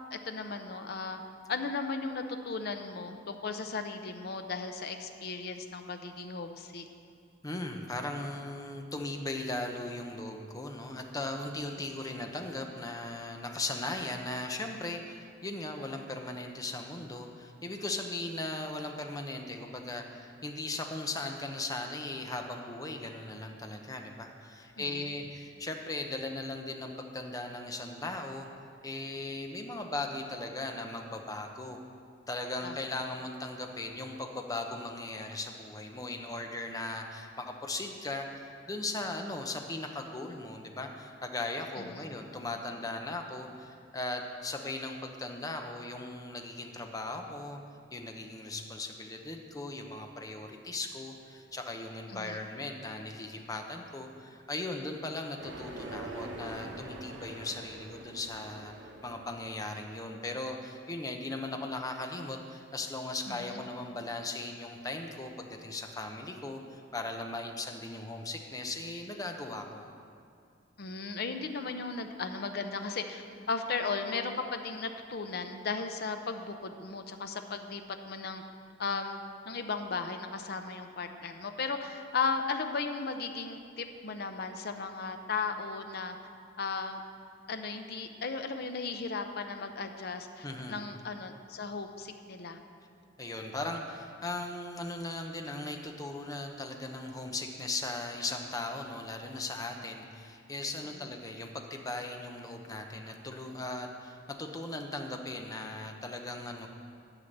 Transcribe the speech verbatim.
Eto naman 'no, um, ano naman yung natutunan mo tungkol sa sarili mo dahil sa experience ng pagiging homesick? Hmm, parang tumibay lalo yung loob ko 'no at, ah, unti-unti ko rin natanggap na nakasanayan na siyempre yun nga walang permanente sa mundo. Ibig ko sabihin na walang permanente kumbaga hindi sa kung saan ka nasanay, eh, habang buhay gano'n na lang talaga, 'di ba? Mm. Eh, siyempre dala na lang din ng pagtanda ng isang tao, eh, may mga bagay talaga na magbabago. Talagang Tama. kailangan mong tanggapin yung pagbabago mangyayari sa buhay mo in order na maka-proceed ka dun sa ano, sa pinaka-goal mo, 'di ba? Kagaya ko Mm. ngayon, tumatanda na ako at sabay ng pagtanda ko yung nagiging trabaho ko, yung nagiging responsibilidad ko, yung mga priorities ko, tsaka yung Mhm. environment na nililipatan ko. Ayun, dun pa lang natututo na ako na tumitibay yung sarili ko dun sa mga pangyayaring yun. Pero yun nga, hindi naman ako nakakalimot as long as kaya ko Mhm. naman balansehin yung time ko pagdating sa family ko para lang maibsan din yung homesickness, eh nagagawa ko. Hmm, ayun din naman yung nag-ano maganda kasi after all meron ka pa ding natutunan dahil sa pagbukod mo tsaka sa paglipat mo ng, um, ng ibang bahay na kasama yung partner mo. Pero, ah, ano ba yung magiging tip mo naman sa mga tao na, ah, ano hindi ay alam mo yun nahihirapan na mag-adjust ng Mhm. ano sa homesick nila? Ayun, parang ang ano na lang din, ang naituturo na lang talaga ng homesickness sa isang tao 'no, lalo na sa atin, is ano talaga, yung pagtibayin yung loob natin at tulu at matutunan tanggapin na talagang ano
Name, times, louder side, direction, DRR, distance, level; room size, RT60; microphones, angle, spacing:
voice 1, 0.1-1.2 1.5-6.8 24.8-25.0 32.6-32.8 41.8-42.1 52.1-52.4 63.3-63.6 70.8-78.4 78.8-79.2 79.5-86.2 86.6-87.0 87.5-92.6 100.9-101.1, left 4 dB, 60° left, 6 dB, 0.6 m, -36 dB
voice 2, 7.4-28.5 28.8-31.8 32.3-47.6 47.9-58.7 59.0-69.9 90.4-90.8 93.2-106.7, left 2 dB, 20° left, 4 dB, 0.8 m, -38 dB
sound 1, 55.4-59.9, right 2 dB, 90° right, 1.2 m, -44 dB
9.8 x 5.7 x 7.9 m, 2.3 s
head